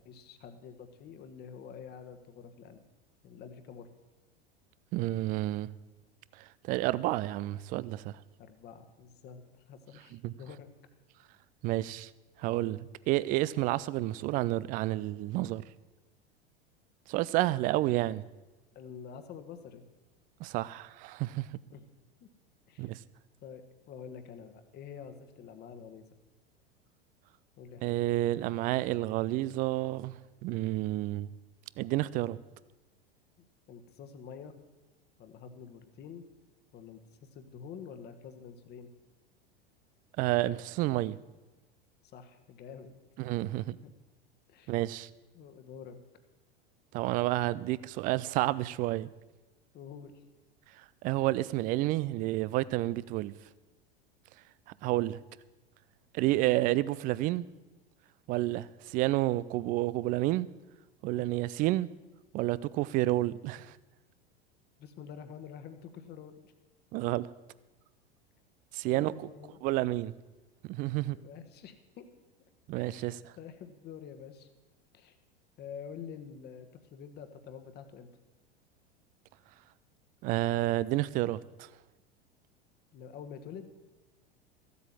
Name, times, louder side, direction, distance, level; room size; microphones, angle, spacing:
voice 1, 0.0-2.8 3.2-3.9 8.4-10.7 17.5-17.7 18.7-19.8 21.7-21.8 22.2-22.3 22.7-22.9 23.4-26.1 27.6-28.1 33.4-34.6 35.2-36.3 36.7-38.9 42.1-42.9 43.8-43.9 44.5-44.7 45.3-46.0 49.7-50.2 54.8-54.9 61.2-61.3 64.8-66.5 68.8-69.6 71.1-72.1 72.8-74.5 74.9-75.2 75.6-78.1 82.9-83.7, left 7 dB, 30° left, 1.4 m, -47 dB
voice 2, 4.9-5.7 6.4-8.2 10.2-10.3 11.6-12.1 12.4-15.6 17.1-18.2 20.4-21.5 22.8-23.0 27.8-30.2 30.4-31.3 31.8-32.4 40.2-41.2 43.2-43.8 44.7-45.1 46.9-49.1 50.8-53.3 54.8-55.2 56.1-57.5 58.3-60.5 61.0-61.9 62.3-63.8 66.9-67.3 68.7-69.1 69.6-70.1 70.7-71.2 72.7-73.3 80.2-81.7, right 16 dB, 30° right, 0.4 m, -30 dB
14.5 x 8.5 x 7.5 m
figure-of-eight pair, 85°, 31 cm